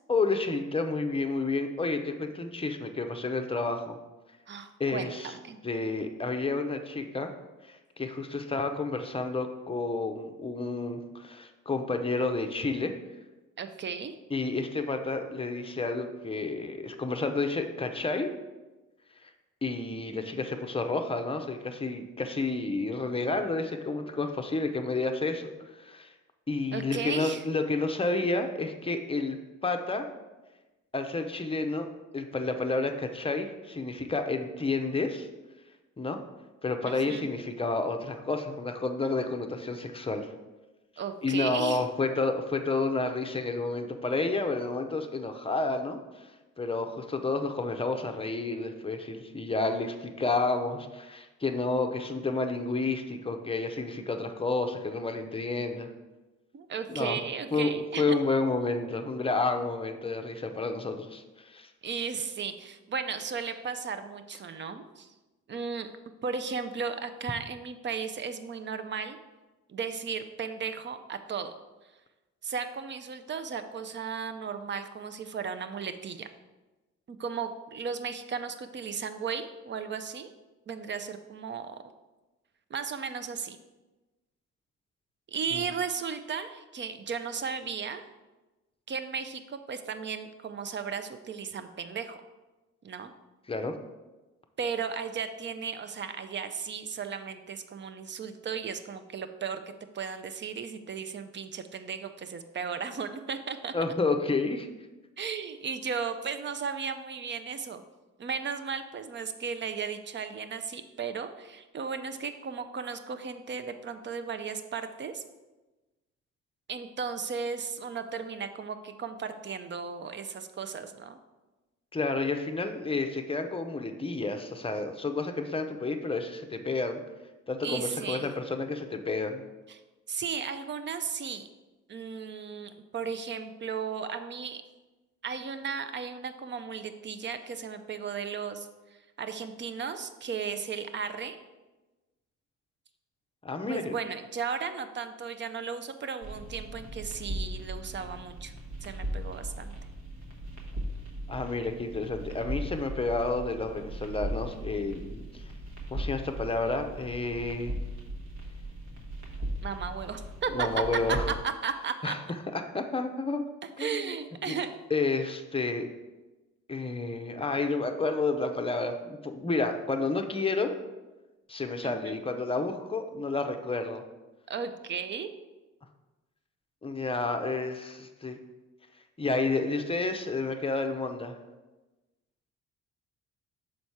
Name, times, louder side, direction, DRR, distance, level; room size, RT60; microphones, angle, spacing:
voice 1, 0.1-4.0 4.8-5.3 5.6-7.3 7.7-12.9 14.3-18.3 19.2-19.3 19.6-26.1 26.5-30.1 30.9-31.9 32.1-35.3 36.0-36.2 36.6-40.3 41.2-46.3 46.6-55.9 56.9-57.2 57.5-61.7 85.5-85.6 93.5-93.8 103.7-104.7 121.9-127.0 127.5-129.4 143.4-143.9 151.3-155.2 155.9-157.8 160.5-161.2 162.0-162.2 162.5-163.4 163.8-164.1 164.5-164.6 164.9-165.9 166.7-170.7 171.5-174.0 176.8-178.4 179.2-181.4, left 3 dB, 20° left, 7 dB, 0.6 m, -30 dB
voice 2, 4.5-5.6 13.6-14.1 26.7-27.4 36.8-37.3 41.0-41.8 56.5-58.2 61.8-65.1 65.5-65.9 66.2-69.2 69.7-71.5 72.4-76.3 77.1-80.3 80.7-81.8 82.7-83.6 85.3-88.0 88.9-92.2 92.8-93.1 94.6-99.6 99.9-103.7 105.2-107.8 108.2-115.2 116.7-121.2 127.6-128.3 129.7-129.8 130.1-131.5 131.9-134.6 135.2-138.7 139.2-141.4 143.7-148.5 148.8-149.7 159.6-162.2 163.8-164.7 171.8-172.2 174.5-175.3, right 6 dB, 40° right, 10 dB, 0.6 m, -35 dB
sound 1, 146.2-161.4, equal, 70° right, 1.4 m, -38 dB
6.5 x 4.1 x 4.6 m, 1.1 s
cardioid pair, 90°, 30 cm